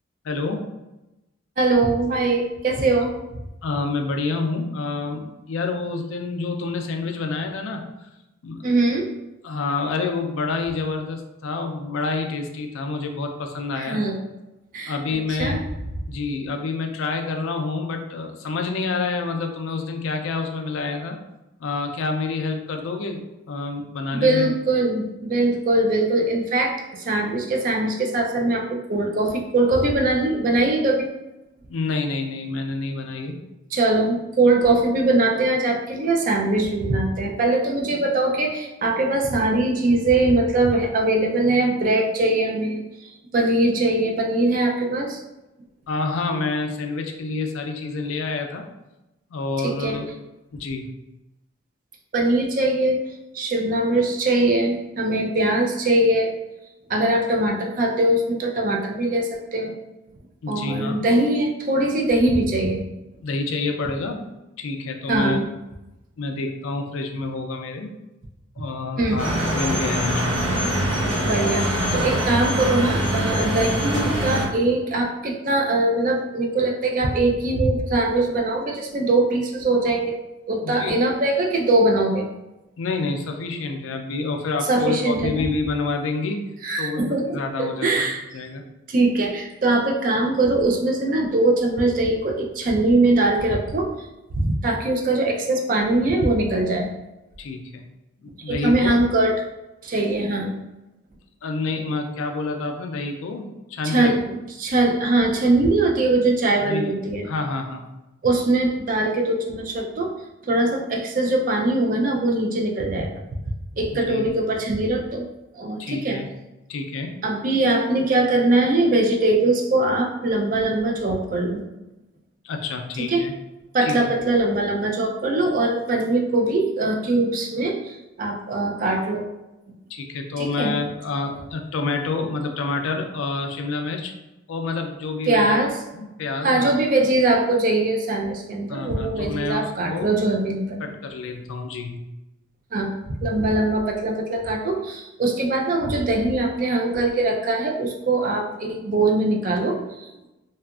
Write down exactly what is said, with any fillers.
Hello. Hello. हाय। कैसे हो? आ, मैं बढ़िया हूँ। आ, यार वो उस दिन जो तुमने सैंडविच बनाया था ना। हम्म। हाँ, अरे वो बड़ा ही जबरदस्त था, बड़ा ही टेस्टी था, मुझे बहुत पसंद आया। हाँ। अभी अच्छा। मैं जी अभी मैं ट्राई कर रहा हूँ, बट समझ नहीं आ रहा है, मतलब तुमने उस दिन क्या क्या उसमें मिलाया था। आ, क्या आप मेरी हेल्प कर दोगे आ, बनाने में? बिल्कुल बिल्कुल बिल्कुल। इनफैक्ट सैंडविच के सैंडविच के साथ साथ मैं आपको कोल्ड कॉफी कोल्ड कॉफी बनानी बनाई है कभी? नहीं नहीं नहीं, मैंने नहीं बनाई है। चलो, कोल्ड कॉफी भी बनाते हैं आज आपके लिए और सैंडविच भी बनाते हैं। पहले तो मुझे ये बताओ कि आपके पास सारी चीजें मतलब अवेलेबल है? ब्रेड चाहिए हमें, पनीर चाहिए, पनीर है आपके पास? आ, हाँ, मैं सैंडविच के लिए सारी चीज़ें ले आया था। और ठीक है। जी। पनीर चाहिए, शिमला मिर्च चाहिए, हमें प्याज चाहिए। अगर आप टमाटर खाते हो उसमें तो टमाटर भी ले सकते हो। जी और हाँ, दही है, थोड़ी सी दही भी चाहिए। दही चाहिए पड़ेगा। ठीक है, तो मैं हाँ। मैं देखता हूँ फ्रिज में होगा मेरे। आ, हम्म। हाँ, मिल गया है मुझे। बढ़िया। तो एक काम करो ना, अ, दही का एक आप कितना अ, मतलब मेरे को लगता है कि आप एक ही वो सैंडविच बनाओगे जिसमें दो पीसेस हो जाएंगे। उतना जी, इनफ रहेगा कि दो बनाओगे? नहीं नहीं, सफिशियंट है अभी, और फिर आप कोल्ड सफिशिएंट कॉफ़ी है भी, ना? भी बनवा देंगी तो वो ज़्यादा हो जाता जाएगा। ठीक है। तो आप एक काम करो, उसमें से ना दो चम्मच दही को एक छन्नी में डाल के रखो, ताकि उसका जो एक्सेस पानी है वो निकल जाए। ठीक है। एक दही हमें को? हम कर्ड चाहिए, हाँ। अ, नहीं, मैं क्या बोला था आपने, दही को छान के छन रखो? छन हाँ, छन्नी नहीं होती है वो जो चाय जी, वाली होती है, हाँ हाँ हाँ। उसमें डाल के दो चम्मच रख दो। थोड़ा सा एक्सेस जो पानी होगा ना वो नीचे निकल जाएगा। एक जी, कटोरी के ऊपर छन्नी रख दो। और ठीक ठीक है। है। ठीक है। अभी आपने क्या करना है, वेजिटेबल्स को आप लंबा लंबा चॉप कर लो। अच्छा, ठीक ठीक है। है। पतला ठीक है। पतला लंबा लंबा चॉप कर लो, और पनीर को भी क्यूब्स में आप अ, काट लो। ठीक है, तो ठीक है। मैं अ, टोमेटो मतलब टमाटर, अ, शिमला मिर्च, और मतलब जो भी वेजी, प्याज। प्याज, हाँ, हाँ। जो भी वेजीज आपको चाहिए सैंडविच के अंदर हाँ हाँ, वो तो मैं वेजीज आप उसको काट लो जो अवेलेबल है। कट कर लेता हूँ जी। हाँ, लंबा लंबा पतला पतला काटो। उसके बाद ना वो जो दही आपने हम करके रखा है उसको आप एक बोल में निकालो।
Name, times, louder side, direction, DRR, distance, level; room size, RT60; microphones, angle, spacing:
voice 1, 0.2-0.7 3.6-7.9 8.4-8.7 9.4-14.1 14.9-15.6 16.1-21.2 21.6-23.2 23.5-24.5 31.7-33.4 45.9-48.7 49.3-50.1 50.5-50.9 60.4-61.1 63.2-64.2 64.6-65.4 66.2-67.9 68.6-70.4 80.6-81.0 82.8-86.4 86.8-88.0 88.3-88.6 97.4-97.8 98.2-98.9 101.4-104.2 106.6-106.9 107.2-107.8 113.9-114.3 115.8-116.3 116.7-117.2 122.4-123.3 123.8-124.2 129.9-134.1 134.5-135.5 135.9-136.7 138.7-140.2 140.8-142.0, left 3 dB, 80° left, 4 dB, 0.4 m, -28 dB
voice 2, 1.6-3.1 8.6-9.1 13.8-14.2 14.7-15.6 24.1-31.1 33.7-45.2 49.6-50.0 52.1-53.0 53.3-56.4 56.9-59.7 60.5-62.8 65.1-65.4 69.0-69.3 71.2-80.2 80.5-82.3 84.6-85.5 86.6-88.2 88.9-93.9 94.3-96.9 98.4-99.4 99.8-100.5 103.8-107.3 108.2-110.1 110.5-113.1 113.8-115.3 115.5-116.2 117.2-121.6 123.1-123.2 123.7-129.3 130.4-130.7 135.3-135.8 136.4-140.8 142.7-150.3, right 2 dB, 40° right, 1 dB, 0.3 m, -21 dB
sound 1, 69.2-74.5, equal, 70° right, 0.8 m, -23 dB
2.7 x 2.4 x 2.3 m, 0.98 s
head